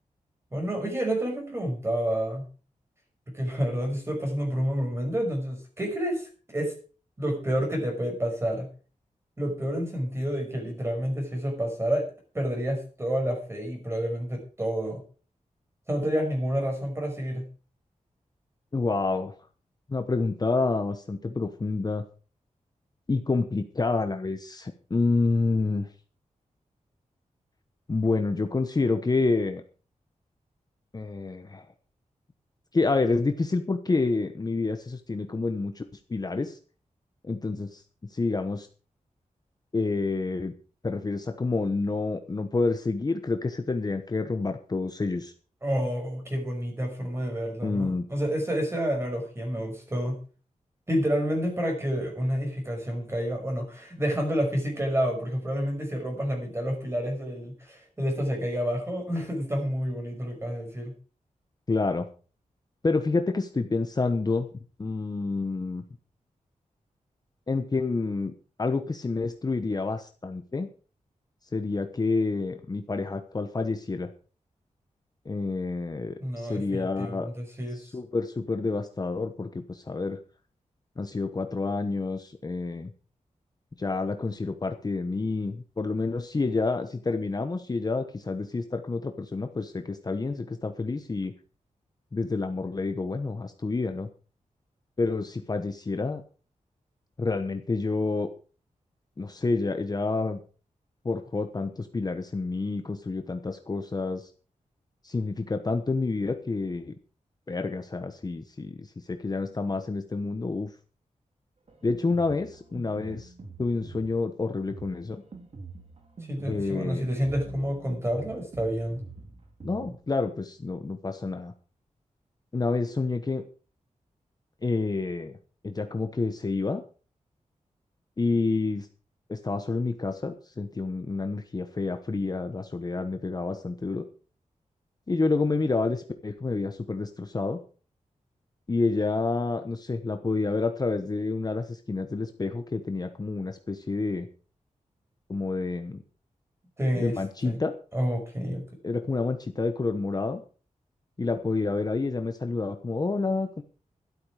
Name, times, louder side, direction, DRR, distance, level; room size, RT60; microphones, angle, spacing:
voice 1, 0.5-2.5 3.3-6.7 7.2-8.7 9.4-12.1 12.3-15.0 15.9-17.5 45.6-50.2 50.9-60.9 76.2-77.9 116.2-119.0 146.8-147.1 147.4-147.6 147.9-148.6, equal, 20° right, 2 dB, 5.6 m, -29 dB
voice 2, 18.7-19.3 19.9-22.0 23.1-25.9 27.9-29.6 30.9-31.7 32.7-35.8 36.1-36.6 37.2-38.7 39.7-40.5 40.8-45.3 47.6-48.1 61.7-62.1 62.8-64.5 64.8-65.8 67.5-68.3 68.6-70.7 71.5-74.1 75.2-77.3 77.7-80.2 81.0-82.9 83.8-91.3 92.1-94.1 95.0-96.2 97.2-98.3 99.2-100.4 101.0-104.3 105.0-106.9 107.5-110.7 111.8-113.3 113.6-115.2 116.5-117.0 119.6-121.5 122.5-123.4 124.6-125.4 125.6-126.8 128.2-128.9 129.3-134.0 135.1-137.6 138.7-144.3 145.3-146.0 146.9-147.7 148.8-150.4 151.2-153.6, left 3 dB, 30° left, 7 dB, 1.1 m, -28 dB
Drum kit, 111.7-120.0, right 3 dB, 50° right, 2.7 m, -45 dB
12.5 x 12.5 x 4.9 m, 0.38 s
wide cardioid pair, 140°, 13 cm